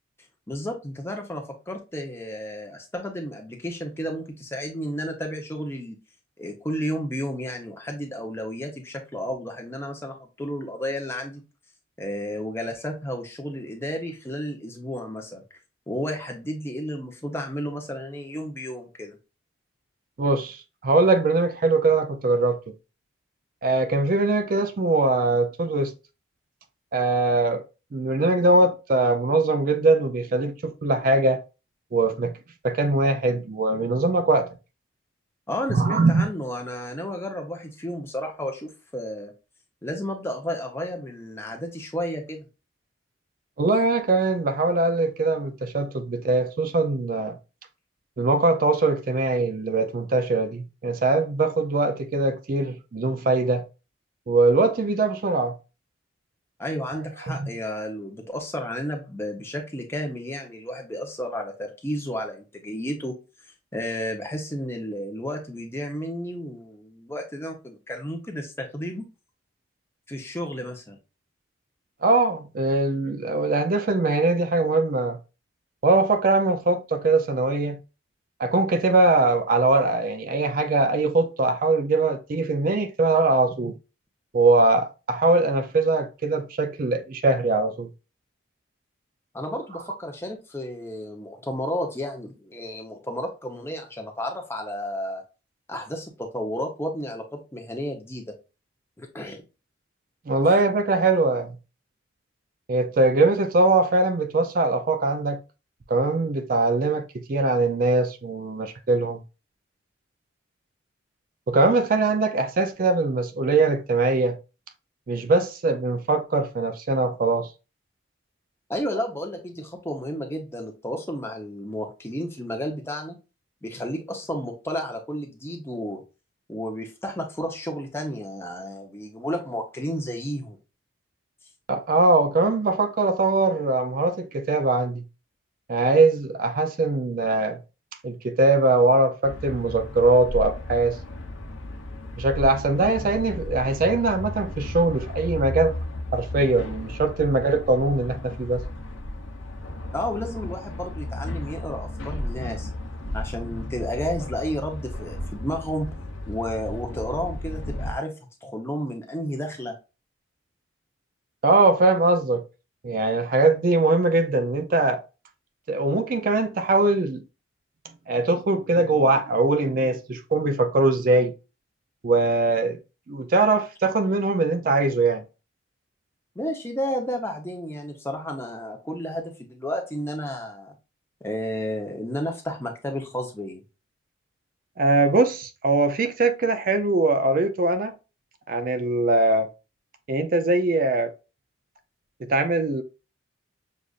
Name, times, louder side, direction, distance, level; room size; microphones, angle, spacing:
voice 1, 0.5-6.0 6.4-11.4 12.0-15.4 15.9-19.2 35.5-39.3 39.8-42.4 56.6-63.1 63.7-69.0 70.1-71.0 89.3-95.2 95.7-98.3 99.0-99.4 118.7-123.2 123.6-126.0 126.5-130.6 149.9-152.7 153.1-155.9 156.3-158.1 158.4-159.7 176.4-180.7 181.2-183.6, equal, 15° left, 0.7 m, -32 dB
voice 2, 20.2-22.6 23.6-25.9 26.9-27.6 27.9-31.4 31.9-32.3 32.6-34.5 35.7-36.3 43.6-47.4 48.2-53.6 54.3-55.6 57.3-57.5 72.0-75.2 75.8-77.8 78.4-83.7 84.3-87.9 100.3-101.6 102.7-105.4 105.9-109.2 111.5-114.4 115.1-117.5 131.7-135.0 135.7-137.6 138.0-141.0 142.2-145.8 146.1-148.6 161.4-162.4 162.8-165.0 165.7-167.2 168.1-171.3 172.0-172.8 173.1-175.2 184.8-187.9 188.5-189.5 190.1-191.1 192.2-192.8, right 2 dB, 45° right, 0.4 m, -21 dB
sound 1, 139.2-157.9, left 1 dB, 90° left, 0.9 m, -34 dB
6.5 x 2.5 x 2.4 m
head